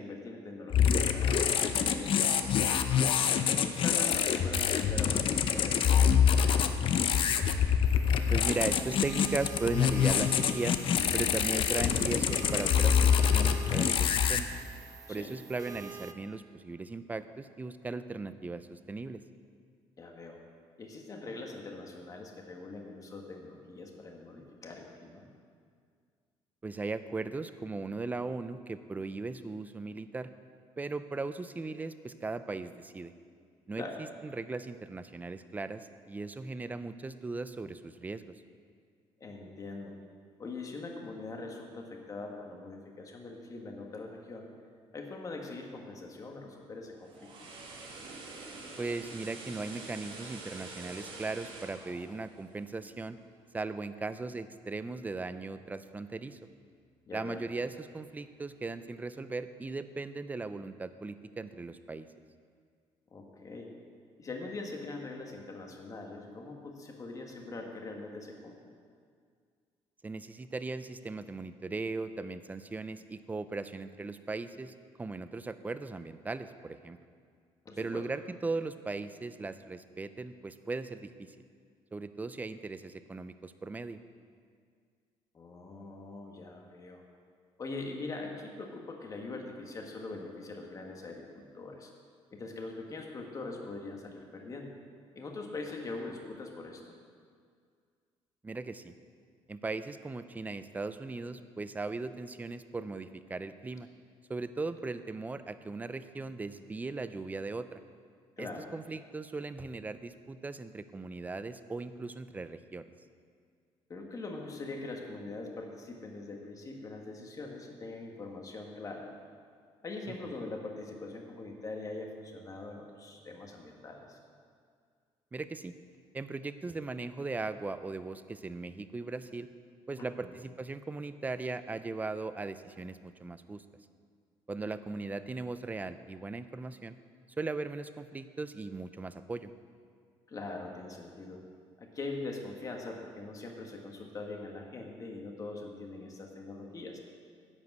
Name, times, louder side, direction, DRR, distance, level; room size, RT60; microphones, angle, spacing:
voice 1, 0.0-2.8 3.4-6.7 15.1-15.3 20.0-20.4 20.8-25.2 33.8-34.0 39.2-39.9 40.4-44.5 44.9-47.5 57.1-57.4 63.1-63.7 64.2-68.6 77.6-78.0 85.3-87.0 87.6-91.9 92.3-94.7 95.1-96.9 108.4-108.7 113.9-119.1 119.8-124.2 130.0-130.4 140.3-141.4 141.8-147.0, left 3 dB, 35° left, 1 dB, 1.6 m, -42 dB
sound 1, 0.7-14.4, left 8 dB, 55° left, 0.6 m, -26 dB
sound 2, 7.8-16.1, right 5 dB, 35° right, 0.8 m, -46 dB
voice 2, 8.3-10.8 11.1-14.5 15.1-19.2 26.6-30.3 30.8-33.1 33.7-38.3 48.8-53.2 53.5-56.4 57.1-62.1 70.0-77.0 77.8-81.3 81.9-84.0 98.4-98.9 99.5-103.9 104.3-107.8 108.4-112.9 120.1-120.2 125.3-125.7 126.1-129.5 129.9-133.6 134.5-136.9 137.4-139.5, right 3 dB, 15° right, 12 dB, 0.4 m, -38 dB
sound 3, 46.9-53.1 53.4-53.6, right 3 dB, 55° right, 1.9 m, -46 dB
11.0 x 5.1 x 8.0 m, 2.1 s
cardioid pair, 115°, 10 cm